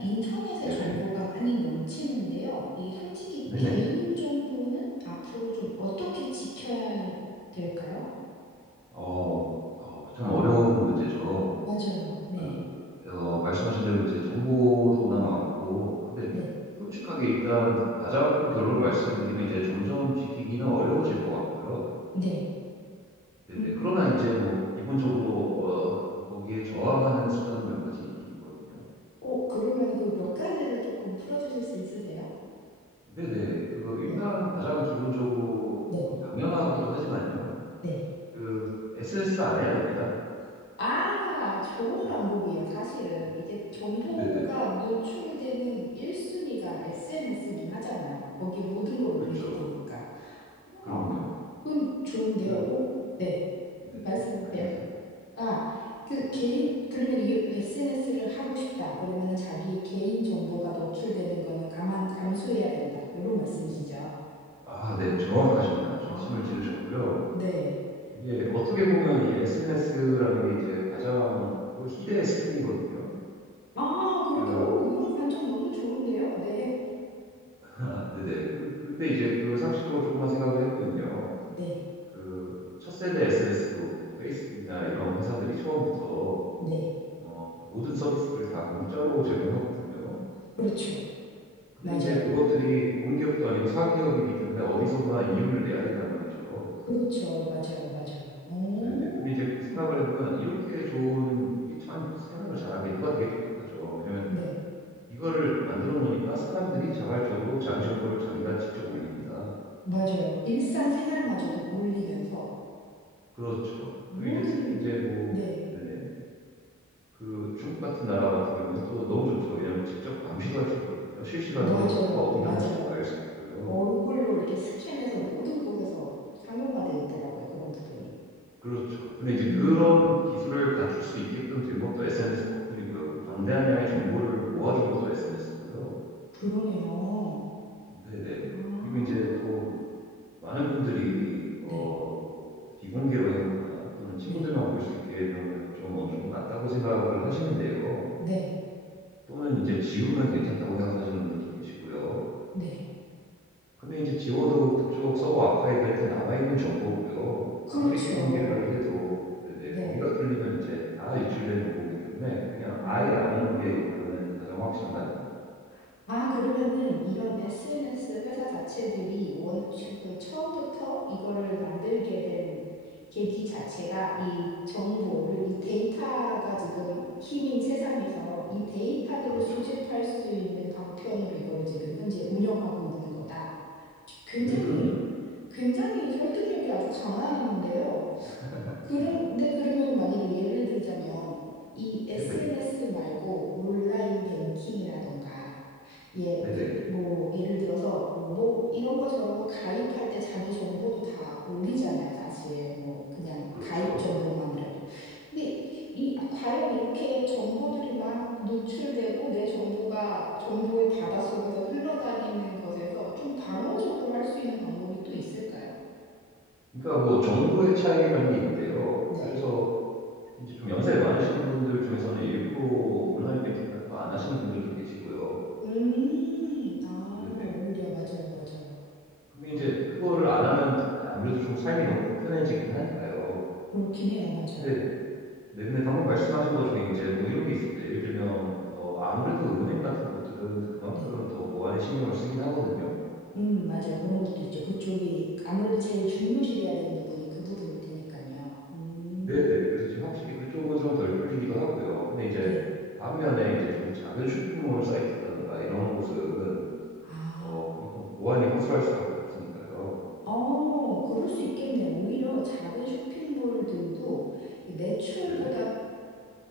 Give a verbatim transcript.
인터넷의 네네. 정보가 많이 넘치는데요. 이 솔직히 네네. 개인 정보는 앞으로 좀 어떻게 지켜야 될까요? 어 어 참 어려운 문제죠. 맞아요. 그 네. 어 말씀하신 대로 이제 정보도 워낙 많고 근데 네. 솔직하게 일단 가장 큰 결론을 말씀드리면 이제 점점 지키기는 어려워질 것 같고요. 네. 네네. 그러나 인제 뭐 기본적으로 어 거기에 저항하는 수단이 몇 가지 있긴 있거든요. 어 그러면 그 몇 가지를 쪼끔 풀어 주실 수 있으세요? 네네. 그 네. 일단 가장 기본적으로 네. 어 당연하기도 하지만요. 네. 그 에스엔에스를 안 해야 됩니다. 아 좋은 방법이에요 사실은. 이게 네네. 정보가 노출되는 일 순위가 에스엔에스긴 하잖아요. 거기에 모든 걸 올리게 그렇죠. 되니까. 어 그럼요. 그럼 좋은데요. 그 어 네. 네네. 말씀하세요. 말씀하세요. 아 그 개인 그러면 이게 에스엔에스를 하고 싶다 그러면은 자기의 개인 정보가 노출되는 거는 감안 감수해야 된다 요런 말씀이시죠? 아 네. 정확하십니다. 중심을 아 찌르셨고요. 네. 이게 어떻게 보면 이 에스엔에스라는 게 이제 가장 또 희대의 스크린이거든요. 아 그렇게 그 어 이런 관점 너무 좋은데요. 네. 네네. 그 근데 이제 그 상식적으로 조금만 생각을 해 보면요. 네. 그 첫 세대 에스엔에스 그룹 뭐 페이스북이나 이런 회사들이 처음부터 네. 어 모든 서비스들을 다 공짜로 제공하거든요. 그렇죠. 근데 이제 맞아요. 그것들이 공기업도 아니고 사기업이기 때문에 어디선가 이윤을 내야 된단 말이죠. 그렇죠. 맞아요, 맞아요. 네네. 근데 이제 그 어. 생각을 해 보면 이렇게 좋은 이게 참 사람을 잘한 게 누가 되게 똑똑하죠. 왜냐면 네. 이거를 만들어 놓으니까 사람들이 자발적으로 자기 정보를 자기가 직접 올립니다. 맞아요. 일상생활마저도 올리면서 그렇죠. 그리고 이제 특히 모든 인제 뭐 네. 네네. 그 중국 같은 나라 같은 경우는 또 너무 좋죠. 왜냐하면 직접 감시도 할 수 있거든요. 실시간으로 누가 맞아요, 어디 있는지도 맞아요. 알 수 있고요. 얼굴로 이렇게 스캔해서 모든 곳에서 상용화돼 있더라고요 그런 부분이. 그렇죠. 근데 이제 그런 음. 기술을 갖출 수 있게끔 된 것도 에스엔에스 덕분이고요. 그 방대한 양의 정보를 모아준 것도 에스엔에스고요. 그러네요. 네네. 그리고 인제 아. 또 많은 분들이 네. 어 비공개로 행동하거나 또는 네. 친구들만 볼 수 있게 해 놓으면 좀 어느 정도 낫다고 생각을 하시는데요. 네. 또는 인제 지우면 괜찮다고 생각하시는 분들도 계시고요. 네. 근데 인제 지워도 그쪽 서버 아카이브에 남아있는 정보고요. 아무리 비공개를 그렇죠. 해도 네네 네. 거기가 뚫리면 인제 다 유출되는 정보이기 때문에 그냥 아예 안 하는 게 음. 저는 가장 확실한 답입니다. 아 그러면은 이런 에스엔에스 회사 자체들이 원 저 그 처음부터 이거를 만들게 된 계기 자체가 이 정보를 이 데이터가 지금 힘인 세상에서 이 데이터들을 그렇죠. 수집할 수 있는 방편으로 이거를 지금 현재 운영하고 있는 거다. 네 굉장히, 그럼요. 굉장히 설득력이 아주 강한데요. 그런데 그러면은 만약에 예를 들자면 이 네네. 에스엔에스 말고 온라인 뱅킹이라든가 예 그 네네. 뭐 예를 들어서 뭐 이런 거 저런 거 가입할 때 자기 정보도 다 올리잖아요 사실 뭐 그냥 가입 그렇죠. 정보만이라도. 근데 이 과연 이렇게 정보들이 막 노출되고 내 정보가 정보의 바닷속에서 흘러다니는 것에서 좀 방어적으로 할 수 있는 방법이 또 있을까요? 그러니까 뭐 정도의 차이라는 게 있는데요. 네. 그래서 인제 좀 연세가 많으신 분들 중에서는 일부러 온라인 뱅킹 같은 거 안 하시는 분들도 계시고요. 음. 아 네네. 오히려 맞아요, 맞아요. 근데 인제 그거를 안 하면 아무래도 좀 삶이 너무 불편해지긴 하니까요. 그렇긴 해요. 근데 맞아요. 네 근데 방금 말씀하신 것 중에 인제 뭐 이런 게 있습니다. 예를 들면 어 아무래도 은행 같은 곳들은 네. 그만큼 더 보안에 신경을 쓰긴 하거든요. 음 맞아요. 그런 것도 있죠. 그쪽이 아무래도 제일 중요시해야 되는 부분이 그 부분일 테니깐요. 네네. 음. 그래서 지금 확실히 그쪽은 좀 덜 뚫리기도 하고요. 근데 이제 네. 반면에 이제 좀 작은 쇼핑몰 사이트라든가 이런 곳은 어 아. 그만큼 보안이 허술할 수밖에 없으니까요. 어 그럴 수 있겠네요. 오히려 작은 쇼핑몰들도 이 네네. 매출보다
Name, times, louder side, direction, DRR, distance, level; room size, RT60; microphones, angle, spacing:
voice 1, 0.0-7.1 7.5-8.1 11.6-12.6 16.3-16.5 22.1-22.5 23.5-23.8 29.2-32.2 34.0-34.2 35.9-36.1 37.8-38.0 40.8-50.4 50.7-51.0 51.6-52.8 53.2-53.4 53.9-54.7 55.4-55.8 56.1-64.2 66.0-67.8 68.4-68.5 73.7-76.7 81.6-81.8 86.6-86.9 90.6-91.0 91.8-92.2 96.9-99.8 104.3-104.6 109.8-112.5 114.1-114.8 115.3-115.6 121.6-122.9 123.7-126.1 126.4-128.1 129.4-130.0 136.4-137.4 138.5-139.8 141.7-141.9 144.3-144.5 148.2-148.5 152.5-152.8 157.7-158.6 159.7-160.0 162.8-164.0 164.6-165.0 166.1-172.6 173.1-183.5 184.3-184.9 185.5-188.4 188.9-191.4 191.8-195.6 195.8-205.5 205.7-215.7 219.1-219.3 225.6-228.7 229.5-229.7 233.7-234.7 240.9-241.1 243.3-249.5 252.4-252.6 257.0-257.6 260.3-265.7, equal, 50° left, -8 dB, 0.7 m, -31 dB
voice 2, 0.6-1.0 3.5-3.8 8.9-11.5 12.4-12.6 13.0-16.3 16.8-21.9 23.5-26.0 26.3-28.9 33.2-35.8 36.3-37.5 38.3-38.6 38.9-40.1 44.2-44.5 49.4-49.7 50.8-51.2 52.5-52.7 53.8-54.0 64.6-67.2 68.1-73.1 74.4-74.7 77.7-81.3 82.1-82.5 82.8-86.4 87.2-90.2 91.8-96.7 98.7-103.3 103.6-104.2 105.1-109.5 113.4-113.9 114.2-114.4 114.7-115.3 115.7-116.0 117.2-122.6 122.9-123.1 123.4-123.8 128.6-135.9 137.9-138.5 138.8-139.6 140.4-148.1 149.3-152.2 153.8-165.4 179.3-179.4 184.4-185.0 188.4-188.7 192.2-192.5 196.4-196.8 203.5-204.0 216.7-219.7 220.4-225.4 227.1-227.5 229.3-233.4 234.6-234.8 235.5-243.0 249.1-252.5 253.0-256.6 257.4-260.0 265.2-265.5, equal, 15° right, -10 dB, 0.6 m, -28 dB
2.9 x 2.2 x 2.8 m, 2.1 s
head